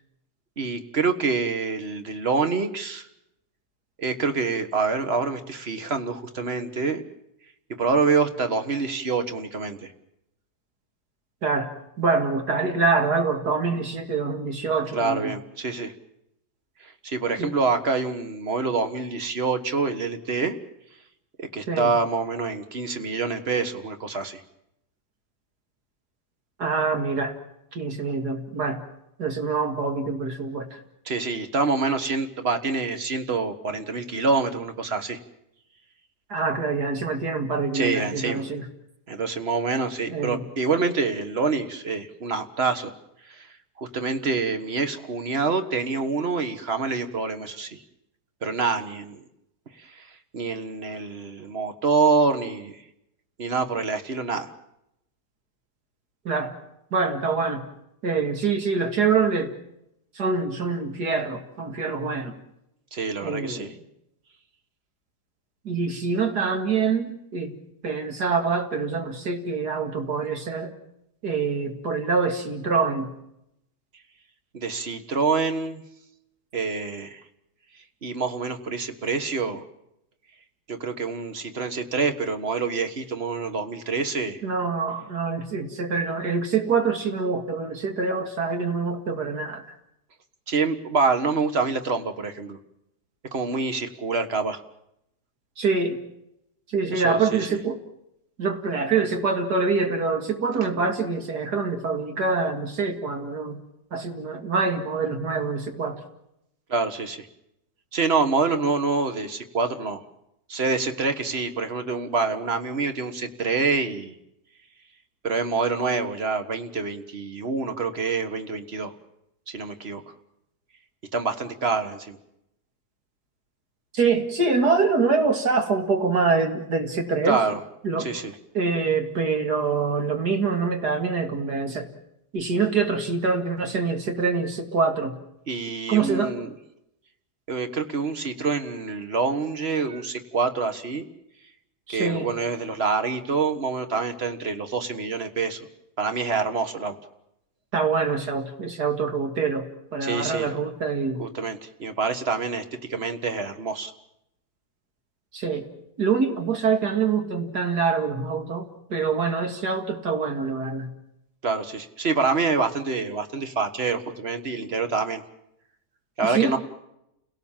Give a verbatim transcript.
Y creo que el del Onix, eh, creo que, a ver, ahora me estoy fijando justamente, y por ahora veo hasta dos mil dieciocho únicamente. Claro. Bueno, me gustaría, claro, algo dos mil diecisiete, dos mil dieciocho, Claro, ponele. bien, sí, sí. Sí, por Y, ejemplo, acá hay un modelo dos mil dieciocho, el L T, eh, que sí. está más o menos en quince millones de pesos, una cosa así. Ah, mira, quince minutos. Bueno, entonces me va un poquito el presupuesto. Sí, sí, está más o menos, cien, va, tiene ciento cuarenta mil kilómetros, una cosa así. Ah, claro, y encima tiene un par de Sí, kilómetros encima. conocidos. Entonces, más o menos, sí. Pero Eh, igualmente el Onix es un autazo. Justamente mi ex cuñado tenía uno y jamás le dio problema, eso sí. Pero nada, ni en, ni en el motor, ni, ni nada por el estilo, nada. claro. Bueno, está bueno. Eh, sí, sí, los Chevrolet son, son fierros, son fierros buenos. Sí, la verdad que sí. Eh, y si no, también eh, pensaba, pero ya no sé qué auto podría ser, eh, por el lado de Citroën. De Citroën, eh, y más o menos por ese precio, yo creo que un Citroën C tres, pero el modelo viejito, más o menos dos mil trece. No, no, el C tres no. El C cuatro sí me gusta, pero el C tres sabe que no me gusta para nada. Sí, va, no me gusta a mí la trompa, por ejemplo. Es como muy circular, capaz. Sí, sí, sí, Eso, aparte sí, el sí. C cuatro, yo prefiero el C cuatro toda la vida, pero el C cuatro me parece que se dejaron de fabricar, no sé cuándo, ¿no? Así, no, no hay modelos nuevos del C cuatro. Claro, sí, sí. Sí, no, modelos nuevos, nuevos de C cuatro no. Sé de C tres que sí, por ejemplo, tengo un, va, un amigo mío tiene un C tres, y- pero es modelo nuevo, ya veinte veintiuno creo que es, veinte veintidós si no me equivoco. Y están bastante caros encima. Sí, sí, el modelo nuevo zafa un poco más del, del C tres, Claro, sí, lo, sí. eh, pero lo mismo no me termina de convencer. Y si no, ¿qué otro Citroën que no sea ni el C tres ni el C cuatro? Y ¿Cómo se llama? un, eh, creo que un Citroën Lounge, un C cuatro así, que bueno, Sí. es de los larguitos, más o menos también está entre los doce millones de pesos. Para mí es hermoso el auto. Está bueno ese auto, ese auto rutero para Sí, agarrar la sí, ruta y. justamente. Y me parece también estéticamente es hermoso. Sí. Lo único, vos sabés que a mí no me gustan tan largos los autos, pero bueno, ese auto está bueno, la verdad. Claro, sí, sí. Sí, para mí es bastante, bastante fachero, justamente, y el interior también. La Y verdad si que no, no.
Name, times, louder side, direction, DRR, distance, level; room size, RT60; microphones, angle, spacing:
voice 1, 0.6-3.1 4.0-7.0 7.8-9.9 14.9-15.9 16.8-20.6 21.4-24.4 31.1-35.2 37.7-38.4 39.1-42.9 43.3-43.5 43.8-47.8 48.4-49.2 49.8-50.1 50.3-52.8 53.4-54.5 62.9-63.7 74.5-75.8 76.5-77.2 78.0-79.6 80.7-84.4 90.5-92.6 93.3-94.6 96.9-97.6 106.7-107.3 107.9-110.0 110.5-114.1 115.2-118.9 119.5-120.0 121.1-122.2 127.2-127.6 128.0-128.3 135.5-136.5 137.5-141.0 141.9-145.7 146.0-147.0 150.0-150.5 151.2-153.9 161.4-165.2 166.2-166.6, right 4 dB, 40° right, 8 dB, 1.6 m, -26 dB
voice 2, 12.0-15.3 17.4-17.6 21.7-21.9 26.6-27.3 27.7-28.8 29.2-30.8 36.3-38.7 40.1-40.4 56.2-56.5 56.9-57.6 58.0-59.5 60.2-62.3 63.2-63.7 65.6-70.8 71.2-73.1 84.4-89.6 95.6-96.0 96.7-97.8 98.4-103.6 103.9-106.0 123.9-127.4 127.8-128.1 128.5-131.9 132.3-135.2 135.9-136.3 141.9-142.3 147.7-151.2 155.3-155.7 156.0-160.9 166.2-166.6, right 4 dB, 75° right, 5 dB, 2.7 m, -25 dB
29.5 x 17.5 x 7.3 m, 0.83 s
omnidirectional pair, 1.7 m